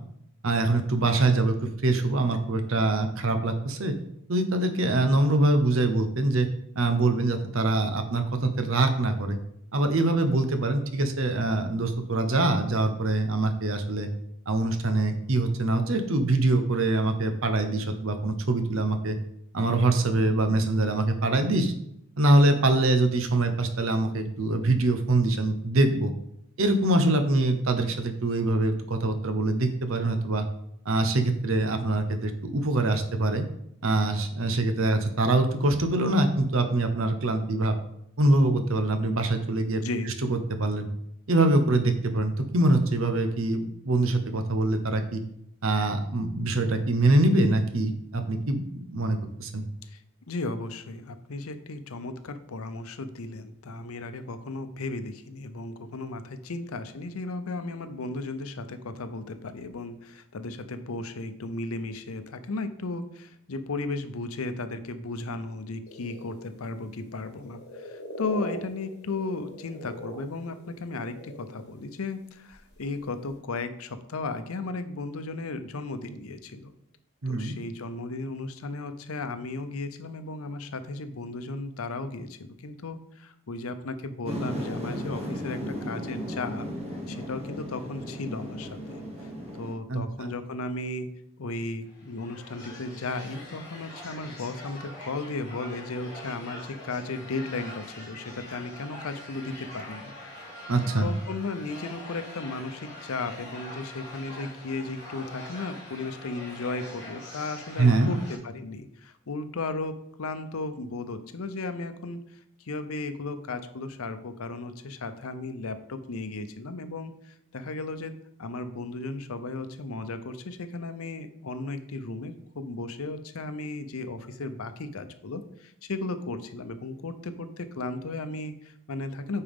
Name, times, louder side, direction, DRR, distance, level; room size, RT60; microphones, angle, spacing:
voice 1, 0.4-1.6 1.8-3.9 4.3-6.5 6.8-9.4 9.7-14.1 14.5-19.2 19.5-21.7 22.2-26.1 26.6-30.4 30.9-33.4 33.8-37.7 38.2-39.8 40.3-40.9 41.3-45.2 45.6-49.6 77.2-77.6 89.9-90.3 100.7-101.1 107.8-108.1, right 2 dB, 70° right, 7 dB, 0.8 m, -24 dB
voice 2, 50.3-76.7 77.3-86.7 87.1-89.0 89.6-91.1 91.4-100.1 101.0-112.2 112.6-118.1 118.4-129.4, left 3 dB, 90° left, 10 dB, 0.7 m, -35 dB
sound 1, 65.9-66.7 67.0-72.3 72.5-73.4, left 1 dB, 55° left, 1.5 m, -41 dB
sound 2, 84.3-89.7, equal, 30° right, 1.4 m, -35 dB
sound 3, 91.9-108.4, left 1 dB, 35° left, 2.6 m, -43 dB
8.7 x 4.5 x 3.6 m, 0.73 s
head